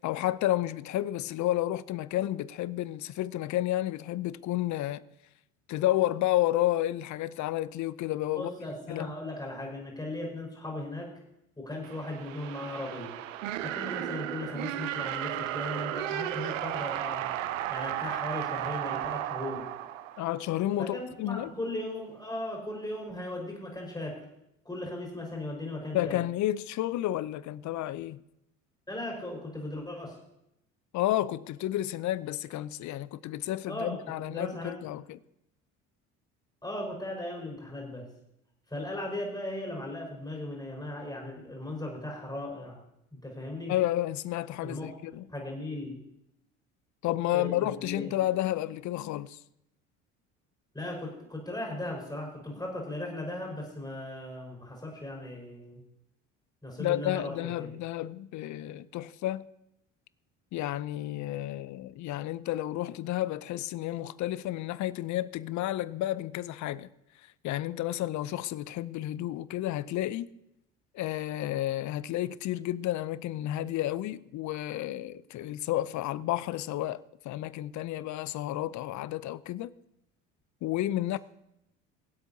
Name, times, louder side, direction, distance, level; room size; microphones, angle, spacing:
voice 1, 0.0-5.0 5.7-8.5 8.9-9.1 20.2-21.5 25.9-28.2 30.9-35.2 43.7-45.2 47.0-49.4 56.8-59.5 60.5-66.9 67.4-70.3 70.9-79.7 80.6-81.2, left 14 dB, 50° left, 0.6 m, -31 dB
voice 2, 8.3-11.2 11.6-13.2 13.6-19.7 20.8-24.2 24.6-26.2 28.9-30.2 33.7-34.8 36.6-38.1 38.7-42.8 43.1-43.7 44.6-44.9 45.3-46.0 47.3-48.2 50.7-55.8 56.6-57.7, left 1 dB, 10° left, 4.8 m, -37 dB
sound 1, 11.8-20.7, right 12 dB, 85° right, 0.6 m, -34 dB
23.0 x 8.1 x 2.8 m
hypercardioid pair, 70°, 37 cm